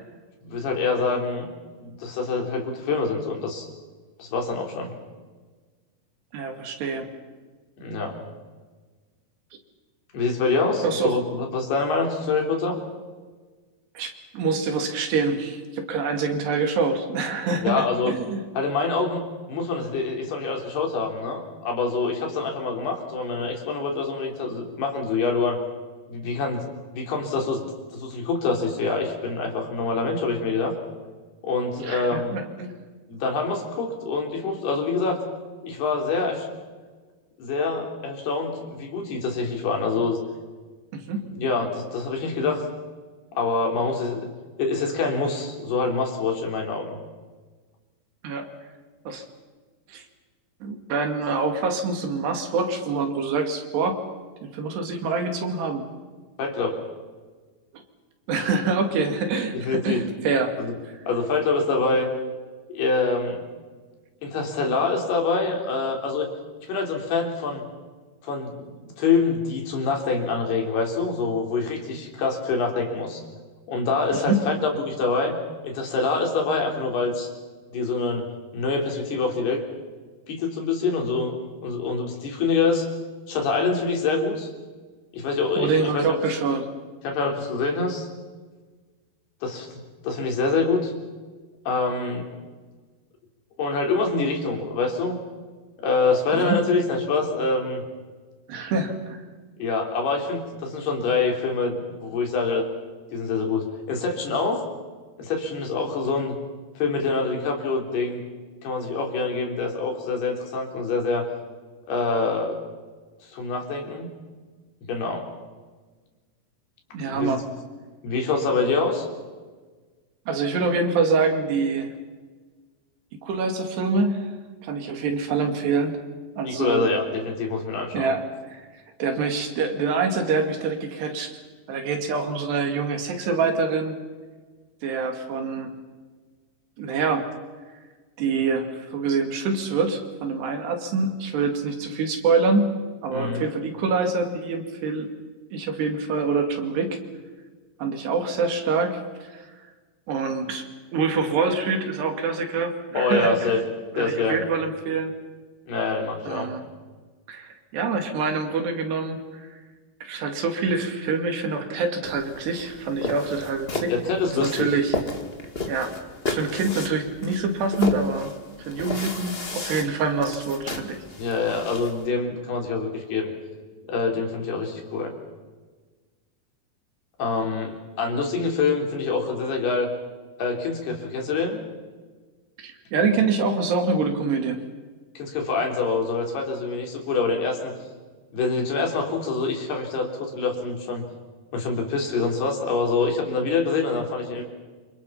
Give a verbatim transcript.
Würde halt eher sagen, dass das halt halt gute Filme sind so und das das war's dann auch schon. Ja, verstehe. Ja. Wie sieht's bei dir aus? Ach so. So, was ist deine Meinung zu Harry Potter? Ich muss dir was gestehen. Ich habe keinen einzigen Teil geschaut. Ja, also halt in meinen Augen muss man das jetzt noch nicht alles geschaut haben, ne? Aber so, ich habe es dann einfach mal gemacht, so meine Ex-Freundin wollte das unbedingt also machen, so, ja, Luan, wie, wie kann, wie kommt es, dass du dass du's geguckt hast? Ich so, ja, ich bin einfach ein normaler Mensch, habe ich mir gedacht. Und ähm, dann haben wir es geguckt und ich musste, also wie gesagt, ich war sehr, erst- sehr erstaunt, wie gut die tatsächlich waren. Also Mhm. ja, das, das habe ich nicht gedacht, aber man muss es, ist jetzt kein Muss, so halt Must-Watch in meinen Augen. Ja. Was deine Auffassung zum Must-Watch, wo, wo du sagst, boah, den Film muss man sich mal reingezogen haben. Fight Club, Okay. definitiv. Fair. Also, also Fight Club ist dabei, ähm, Interstellar ist dabei. Äh, also ich bin halt so ein Fan von, von Filmen, die zum Nachdenken anregen, weißt du? So, wo ich richtig krass für nachdenken muss. Und da ist halt Fight Mhm. Club wirklich dabei. Interstellar ist dabei, einfach nur weil es dir so eine neue Perspektive auf die Welt bietet, so ein bisschen und so, und, so- und so ein bisschen tiefgründiger ist. Shutter Island finde ich sehr gut. Ich weiß ja auch, Oh, ich, den ich habe weiß ich nicht, auch ob geschaut. ich habe ja, ob du es gesehen hast. Das, das finde ich sehr, sehr gut. Ähm, und halt irgendwas in die Richtung, weißt du? Äh, Spider-Man Mhm. natürlich, nein, Spaß. Ähm, ja, aber ich finde, das sind schon drei Filme, wo wo ich sage, die sind sehr, sehr gut. Inception auch. Inception ist auch so ein Film mit Leonardo DiCaprio, den kann man sich auch gerne geben. Der ist auch sehr, sehr interessant und sehr, sehr äh, zum Nachdenken. Genau. Ja, Wie, sieht's- Hammer. wie schaut es da bei dir aus? Also ich würde auf jeden Fall sagen, die Equalizer-Filme kann ich auf jeden Fall empfehlen. Equalizer, Also, ja, definitiv muss man anschauen. ja, der hat mich, der, der Einzige, der hat mich direkt gecatcht. Weil da geht es ja auch um so eine junge Sexarbeiterin, der von, naja, die so gesehen beschützt wird von dem einen Arzt. Ich will jetzt nicht zu viel spoilern, aber auf jeden Mhm. Fall Equalizer, die empfehle ich auf jeden Fall. Oder John Wick, fand ich auch sehr stark. Und Wolf of Wall Street ist auch Klassiker. Oh ja, safe. Der Würde ist ich auf jeden geil. Fall empfehlen. Ja, den mag ich auch. Ähm, ja, ich meine, im Grunde genommen gibt es halt so viele Filme. Ich finde auch Ted total witzig. Fand ich auch total Der witzig. Ted ist Ist lustig. natürlich, ja, für ein Kind natürlich nicht so passend, aber für einen Jugendlichen auf jeden Fall Must-Watch, finde ich. Ja, ja, also dem kann man sich auch wirklich geben. Äh, den finde ich auch richtig cool. Ähm, an lustigen Filmen finde ich auch sehr, sehr geil. Äh, Kindsköpfe, kennst du den? Ja, den kenne ich auch. Ist auch eine gute Komödie. Kindsköpfe eins, aber so der zweite ist irgendwie nicht so cool, aber den ersten, wenn du den zum ersten Mal guckst, also ich habe mich da totgelacht und schon, und schon bepisst wie sonst was, aber so, ich habe ihn dann wieder gesehen und dann fand ich ihn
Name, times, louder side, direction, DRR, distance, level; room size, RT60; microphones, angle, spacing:
voice 1, 0.4-1.5 1.8-3.7 4.2-4.9 7.8-8.2 10.1-12.8 17.6-18.1 18.6-25.6 26.1-26.7 26.9-30.7 31.4-32.4 33.1-35.2 35.6-36.5 37.4-40.2 41.2-42.6 43.4-44.2 44.6-47.0 56.4-56.8 59.7-60.0 60.6-60.7 61.1-62.1 62.8-63.4 64.2-66.3 66.7-67.6 68.2-73.2 73.7-75.4 75.6-77.3 77.7-78.3 78.5-79.6 80.3-81.3 81.6-82.9 83.3-84.5 85.1-86.2 87.0-88.1 89.4-90.9 91.7-92.3 93.6-95.2 95.8-97.8 99.6-102.7 103.1-104.7 105.2-106.4 106.8-108.2 108.6-111.3 111.9-112.6 113.2-114.1 114.9-115.3 117.1-117.4 118.0-119.1 126.5-128.1 143.1-143.5 152.9-153.6 154.0-154.4 155.7-156.5 163.9-164.8 171.2-173.3 173.9-175.1 177.2-179.9 180.4-181.6 185.2-187.7 188.3-191.1 191.5-194.4, left 4 dB, 70° left, 2 dB, 5.6 m, -25 dB
voice 2, 6.3-7.1 10.8-11.2 14.0-18.4 31.8-32.7 40.9-41.2 48.2-48.5 49.1-49.2 49.9-50.0 50.6-54.0 54.4-55.8 58.3-60.5 74.1-74.4 85.6-86.7 96.3-96.6 98.5-99.2 116.9-117.4 120.3-121.9 123.2-124.3 124.6-126.0 126.4-126.9 127.9-128.2 128.5-128.7 129.0-131.4 131.7-133.9 134.8-135.7 136.8-137.3 138.2-142.7 143.0-145.1 145.5-147.0 147.8-149.5 150.1-150.7 150.9-153.6 153.9-155.1 156.3-156.6 157.3-159.2 160.0-163.9 164.4-165.0 165.7-165.9 166.3-168.3 168.7-171.0 182.6-184.6, right 4 dB, 80° right, 5 dB, 4.6 m, -25 dB
sound 1, 162.0-172.1, left 2 dB, 40° left, 0.8 m, -33 dB
28.0 x 26.5 x 5.8 m, 1.4 s
omnidirectional pair, 4.8 m